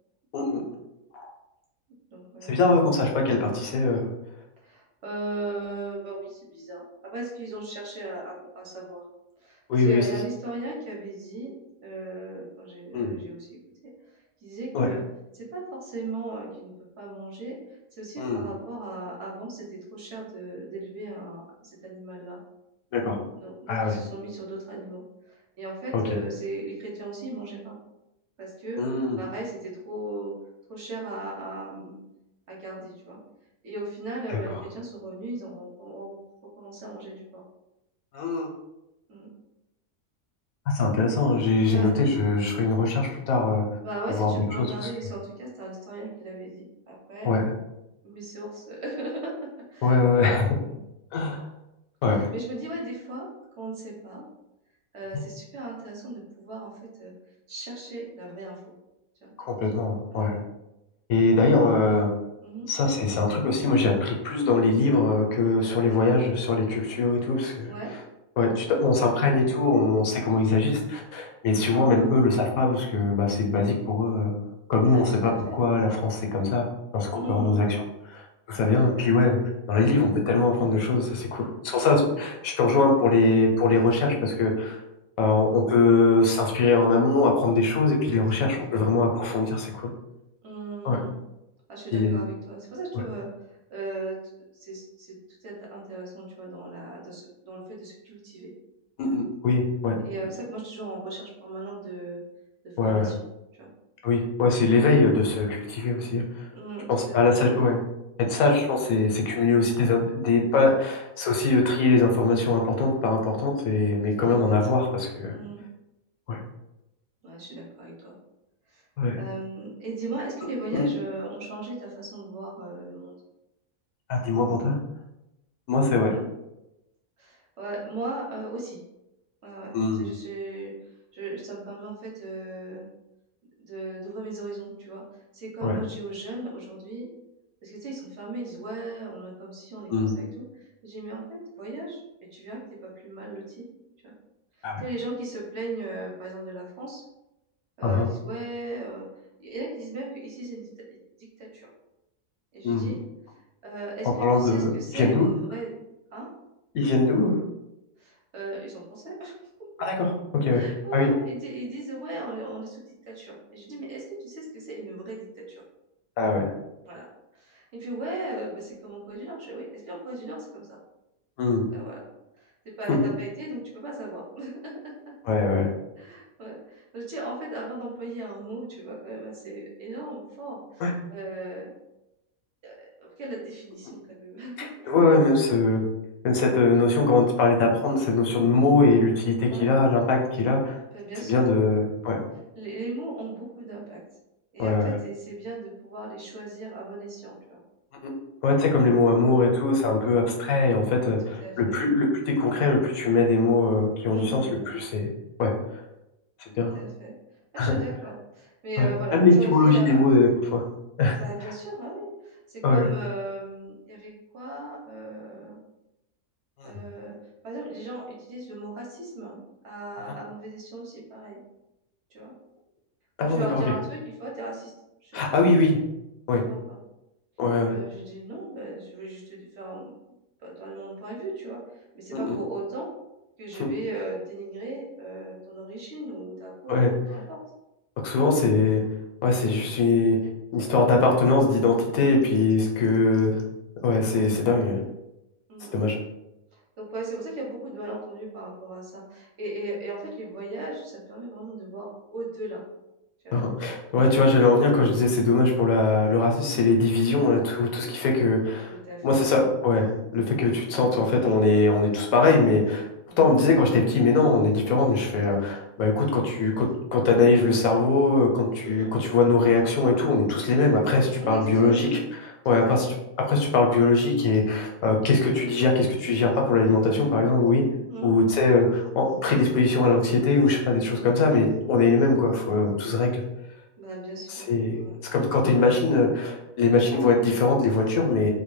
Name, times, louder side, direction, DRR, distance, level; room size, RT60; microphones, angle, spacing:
voice 1, 0.3-0.8 1.1-1.3 2.5-4.1 9.7-10.0 12.9-13.1 14.7-14.9 18.2-18.4 22.9-23.2 23.7-23.9 25.9-26.0 28.8-29.2 34.3-34.4 38.1-38.5 40.7-43.6 44.1-44.3 44.6-44.7 47.2-47.4 49.8-50.5 51.1-51.4 52.0-52.2 59.4-60.4 61.1-62.1 62.7-67.7 68.4-74.3 74.7-75.3 75.6-76.7 76.9-77.7 78.1-78.2 78.5-79.4 79.7-84.8 85.2-89.9 90.8-91.0 91.9-92.2 99.0-100.0 102.8-103.1 104.0-106.2 106.9-107.8 108.3-115.4 116.3-116.4 119.0-119.2 120.7-120.8 124.1-124.7 125.7-126.1 129.7-130.1 135.6-135.8 139.9-140.1 144.6-144.8 147.8-148.1 152.6-152.9 154.2-154.7 154.9-155.3 156.7-157.4 159.8-160.1 160.4-160.6 160.9-161.1 166.2-166.4 171.4-171.6 172.9-173.0 175.2-175.7 180.8-180.9 184.6-185.8 186.2-190.8 191.2-192.2 194.6-194.9 198.0-198.1 198.4-202.1 202.4-205.1 205.4-205.5 206.4-206.8 207.6-207.8 208.8-210.6 211.0-211.2 212.6-212.9 216.6-216.7 223.2-223.6 225.1-225.8 226.3-226.4 227.4-227.8 232.1-232.4 233.6-233.7 236.7-236.9 238.0-238.8 239.2-240.2 240.5-243.4 243.8-244.8 245.7-246.0 253.3-258.7 259.0-262.9 263.2-272.0 272.4-272.9 273.3-277.6 278.0-283.2 284.3-284.8 285.1-288.3, left 3 dB, 80° left, 1 dB, 1.0 m, -22 dB
voice 2, 2.1-2.6 4.6-9.0 9.4-11.5 11.8-13.9 14.4-15.0 15.3-17.6 17.9-22.4 23.3-25.0 25.3-27.8 28.4-30.3 30.7-32.0 32.5-33.2 33.6-36.2 36.6-37.4 39.1-39.3 41.6-41.9 43.8-47.3 48.0-49.4 49.7-50.7 52.0-53.3 53.6-54.3 54.9-57.1 57.5-58.6 59.2-59.3 60.1-60.4 62.4-62.7 67.6-67.9 74.8-75.6 77.1-77.7 78.8-79.1 88.5-88.9 90.4-91.2 91.7-94.2 94.5-95.2 95.4-98.5 99.1-99.2 100.0-102.2 102.6-103.3 103.6-103.7 106.5-107.5 109.5-109.7 114.1-114.6 115.3-115.6 117.2-118.1 118.7-118.8 119.2-123.2 126.1-126.2 127.2-128.8 129.4-130.7 131.1-132.9 133.6-135.0 135.3-137.1 137.6-142.0 142.3-143.7 144.0-144.1 144.6-147.0 147.8-149.1 149.4-151.0 151.4-151.7 152.5-153.0 153.6-155.7 156.1-156.3 158.0-159.3 160.5-165.6 166.9-167.1 167.3-170.8 171.7-172.0 172.4-175.1 176.0-180.8 181.1-181.7 182.6-184.7 189.5-189.7 190.9-191.6 192.5-194.0 194.5-197.6 198.7-198.9 201.4-201.8 204.1-204.7 206.6-207.1 207.5-210.0 211.1-215.6 216.6-217.2 217.4-221.4 222.1-222.3 223.2-224.7 225.0-225.6 226.4-226.8 227.7-229.9 230.4-232.9 233.4-237.4 238.2-238.3 242.0-242.3 245.5-245.9 246.5-252.6 253.2-253.4 257.0-257.2 258.6-259.2 263.1-263.2 268.6-268.9 271.2-272.0 272.5-273.0 277.9-278.1 283.8-285.0, right 2 dB, 60° right, -3 dB, 0.9 m, -37 dB
2.5 x 2.2 x 3.0 m, 0.92 s
omnidirectional pair, 1.5 m